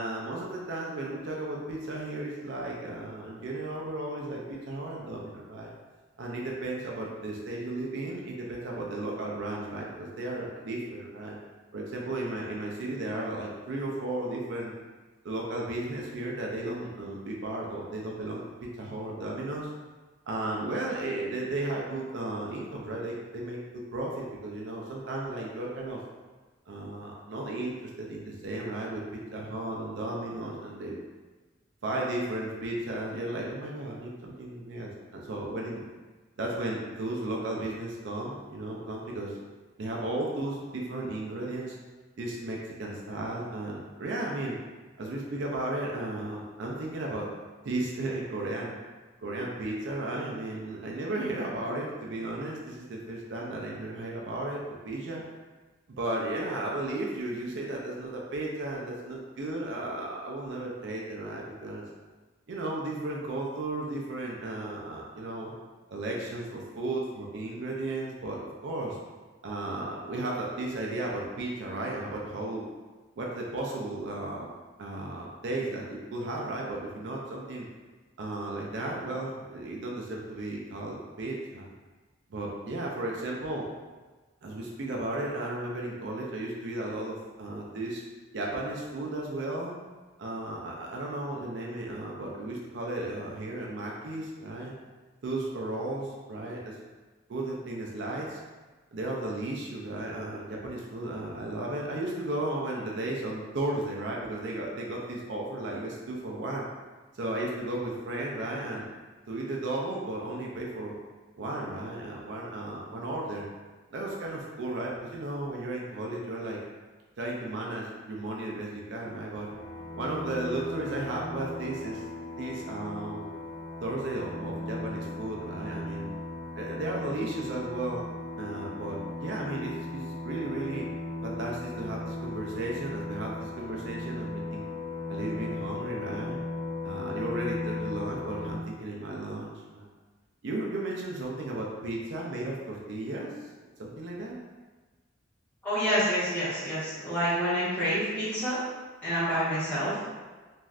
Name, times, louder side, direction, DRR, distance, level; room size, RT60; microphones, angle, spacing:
voice 1, 0.0-5.7 6.2-11.4 11.7-14.7 15.2-19.7 20.3-23.6 23.9-26.0 26.7-31.0 31.8-35.8 36.4-39.3 39.8-41.8 42.2-44.6 45.0-47.3 47.6-48.7 49.2-55.2 55.9-61.8 62.5-65.5 65.9-69.0 69.4-72.6 73.2-74.5 74.8-77.7 78.2-81.7 82.3-83.7 84.4-88.0 88.3-89.7 90.2-94.7 95.2-96.8 97.3-98.4 98.9-106.7 107.1-108.9 109.3-110.9 111.4-113.5 113.9-116.6 117.2-119.5 120.0-122.0 122.4-123.3 123.8-126.1 126.6-128.0 128.4-130.9 131.2-134.7 135.1-136.4 136.8-139.9 140.4-143.3 143.8-144.4, right 2 dB, 65° right, -2 dB, 0.4 m, -34 dB
sound 1, 119.5-138.5, left 2 dB, 10° right, 1.0 m, -37 dB
voice 2, 145.6-148.6 149.0-150.0, equal, 10° left, -13 dB, 1.5 m, -28 dB
3.1 x 2.5 x 2.4 m, 1.3 s
head